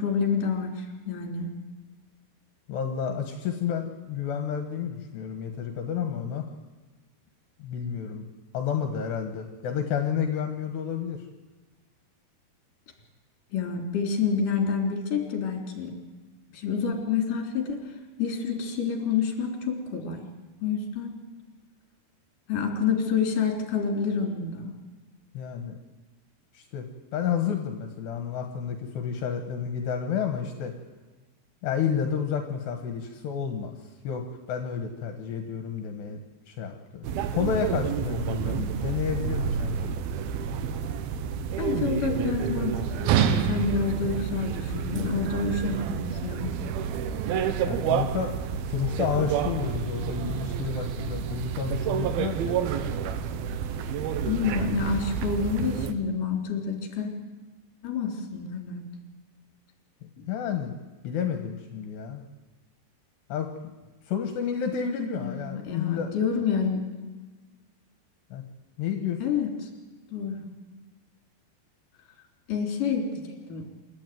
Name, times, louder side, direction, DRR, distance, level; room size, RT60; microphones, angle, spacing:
voice 1, 0.0-1.5 13.5-15.9 16.5-17.8 18.2-20.2 20.6-21.1 22.5-24.7 38.5-38.8 41.6-46.5 54.3-57.1 57.8-58.8 60.2-60.3 65.2-66.8 69.2-69.5 70.1-70.4 72.5-73.7, left 5 dB, 50° left, 3 dB, 4.8 m, -28 dB
voice 2, 2.7-6.5 7.6-8.3 8.5-11.2 25.3-25.8 26.5-26.9 27.1-30.7 31.6-33.8 34.0-36.2 36.5-37.1 37.3-39.9 47.6-53.0 60.3-60.7 61.0-62.2 63.3-63.7 64.1-66.1 68.3-68.4 68.8-69.3, left 7 dB, 75° left, 5 dB, 3.5 m, -30 dB
sound 1, 37.0-55.9, right 8 dB, 70° right, 2.6 m, -29 dB
28.0 x 13.0 x 9.3 m, 1.3 s
omnidirectional pair, 5.0 m